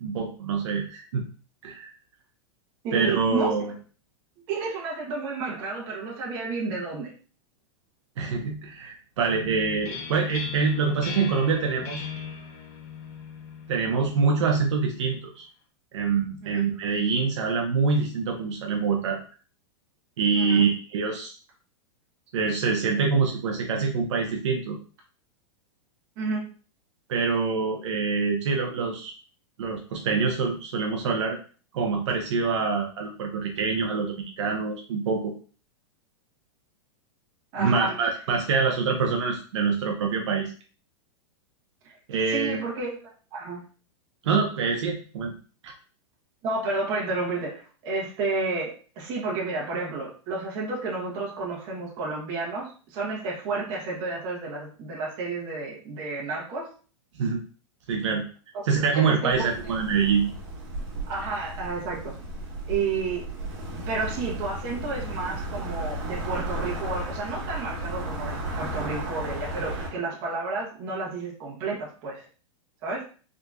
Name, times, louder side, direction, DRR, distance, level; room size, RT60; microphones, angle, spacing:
voice 1, 0.0-1.3 1.6-1.9 2.9-3.7 8.2-12.0 13.7-15.5 15.9-19.2 20.2-21.3 22.3-24.8 27.1-29.1 29.6-31.4 31.7-35.3 37.6-40.5 42.1-42.6 44.2-45.3 45.6-45.7 57.1-57.4 57.9-58.3 58.6-60.3, right 5 dB, 65° right, 1 dB, 0.7 m, -25 dB
voice 2, 2.8-3.6 4.5-7.1 16.4-16.6 20.3-20.6 26.2-26.4 37.5-38.0 41.8-42.0 42.2-43.6 46.4-56.7 58.9-59.8 61.1-62.1 62.7-63.2 63.9-72.2 72.8-73.1, right 3 dB, 25° right, -3 dB, 0.9 m, -31 dB
sound 1, 9.3-14.9, left 6 dB, 30° left, 0.5 m, -38 dB
sound 2, 59.3-69.9, right 1 dB, 45° right, 1.2 m, -34 dB
3.7 x 2.7 x 2.3 m, 0.39 s
supercardioid pair, 175°, 16 cm